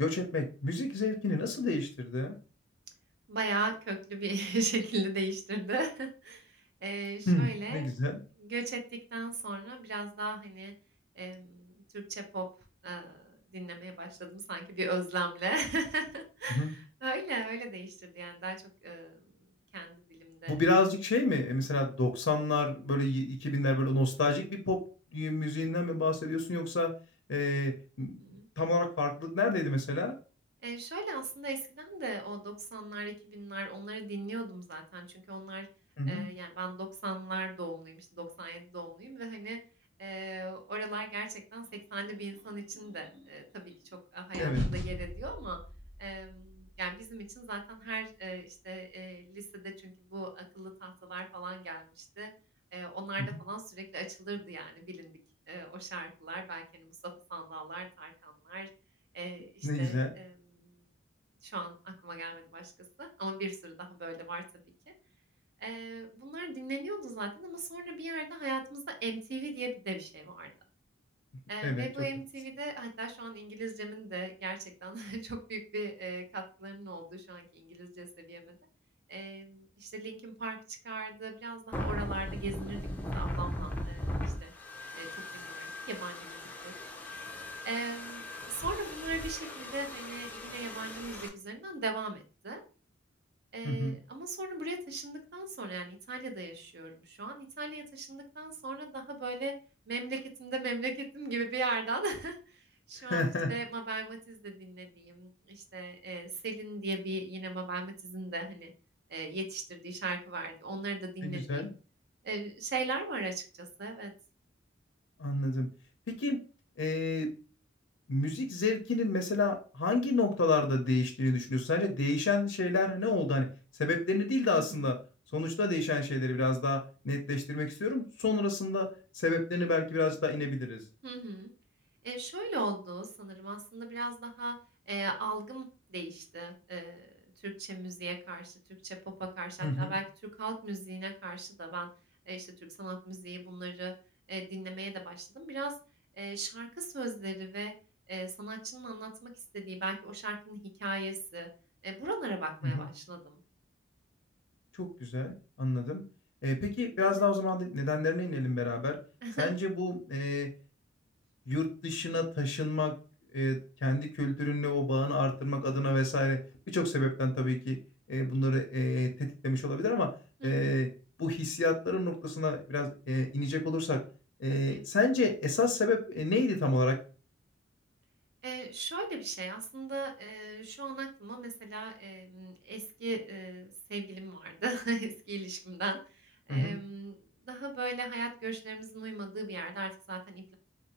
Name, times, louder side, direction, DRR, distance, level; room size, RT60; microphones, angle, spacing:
voice 1, 0.0-2.3 7.3-8.2 16.5-16.7 20.5-24.8 25.1-26.9 27.3-27.7 28.0-28.1 28.6-30.2 36.0-36.3 44.4-44.6 59.6-60.1 71.6-71.8 93.6-94.0 103.1-103.5 111.2-111.7 115.2-115.7 116.1-116.4 116.8-117.3 118.1-123.5 123.8-125.0 125.3-126.8 127.0-128.9 129.1-130.8 139.6-139.9 152.6-152.9 154.8-156.0 156.4-159.0 159.4-160.5 161.5-162.9 163.3-166.4 166.7-167.8 168.1-170.1 170.4-170.9 171.2-174.0 174.4-177.0 186.5-186.8, left 2 dB, 90° left, 5 dB, 0.5 m, -29 dB
voice 2, 3.3-7.8 8.4-8.8 9.1-10.7 11.1-12.5 12.8-18.6 18.8-19.2 19.7-20.6 28.0-28.5 30.6-35.7 36.1-39.6 40.0-41.6 41.9-43.7 44.1-45.6 46.0-52.3 52.7-55.1 55.5-56.9 57.3-58.7 59.1-60.7 61.4-62.7 63.0-64.4 65.6-70.5 71.5-78.5 79.1-82.8 83.1-84.5 84.9-85.1 85.3-86.7 87.6-92.6 93.5-99.5 99.9-102.4 102.9-108.7 109.1-111.7 112.2-113.4 113.8-114.1 124.5-124.9 131.0-131.5 132.0-134.6 134.9-137.1 137.4-140.0 140.4-141.9 142.3-142.5 142.8-143.9 144.3-145.7 146.2-147.7 148.1-151.5 151.8-153.4 157.0-157.3 159.2-159.5 170.4-170.8 174.5-174.8 178.4-187.1 187.5-190.5, right 2 dB, 60° right, 5 dB, 0.7 m, -38 dB
sound 1, 41.6-44.0 44.3-48.6, left 1 dB, 85° right, 1.1 m, -41 dB
sound 2, 81.7-91.3, left 1 dB, 10° left, 0.4 m, -39 dB
3.6 x 2.6 x 2.8 m, 0.35 s
head